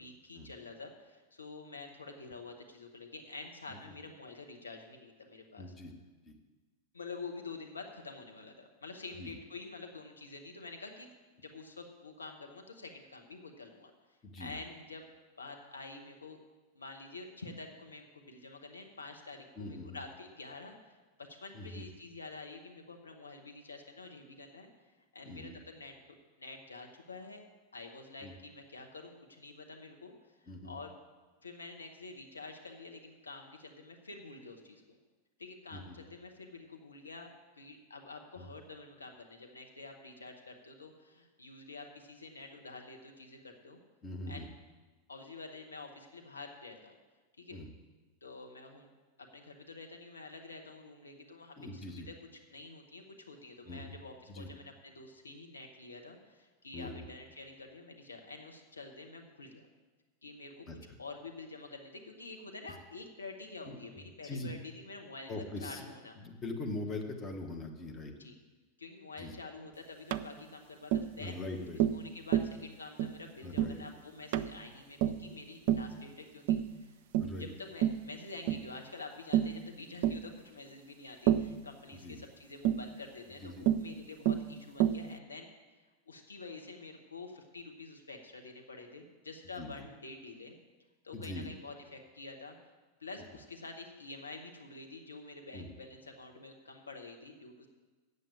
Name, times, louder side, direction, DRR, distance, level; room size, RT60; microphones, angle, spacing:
voice 1, 0.0-5.7 6.9-11.1 11.4-13.9 14.4-15.1 15.4-16.4 16.8-24.7 25.1-25.9 26.4-27.4 27.7-30.9 31.4-35.0 35.4-43.8 44.3-44.4 45.1-46.9 47.4-47.6 48.2-48.9 49.2-52.1 52.5-59.7 60.2-60.7 61.0-65.3 65.6-66.2 68.2-68.4 68.8-77.0 77.4-85.5 86.1-90.5 91.0-92.5 93.0-97.7, left 3 dB, 75° left, 4 dB, 1.1 m, -48 dB
voice 2, 5.6-5.9 6.2-6.4 9.2-9.3 14.2-14.6 19.6-20.0 21.5-21.8 25.2-25.6 28.2-28.3 30.5-30.7 35.7-36.0 38.4-38.5 44.0-44.5 47.5-47.7 51.6-52.1 53.7-53.9 54.3-54.5 56.7-57.0 60.7-60.8 63.6-63.8 64.2-64.5 65.3-65.9 66.2-68.1 69.2-69.3 71.2-71.8 73.4-73.8 77.2-77.5 81.9-82.2 83.4-83.7 89.6-89.7 91.1-91.5 95.5-95.7, left 2 dB, 25° left, 3 dB, 1.4 m, -42 dB
Tap, 70.1-70.3 70.9-71.1 71.8-72.0 72.3-72.6 73.0-73.2 73.6-73.8 74.3-74.5 75.0-75.3 75.7-75.9 76.5-76.7 77.1-77.4 77.8-78.0 78.5-78.7 79.3-79.6 80.0-80.2 81.3-81.5 82.6-82.9 83.7-83.9 84.3-84.5 84.8-85.1, right 11 dB, 50° right, 0.4 m, -29 dB
8.1 x 7.5 x 8.5 m, 1.3 s
figure-of-eight pair, 90°, 0 cm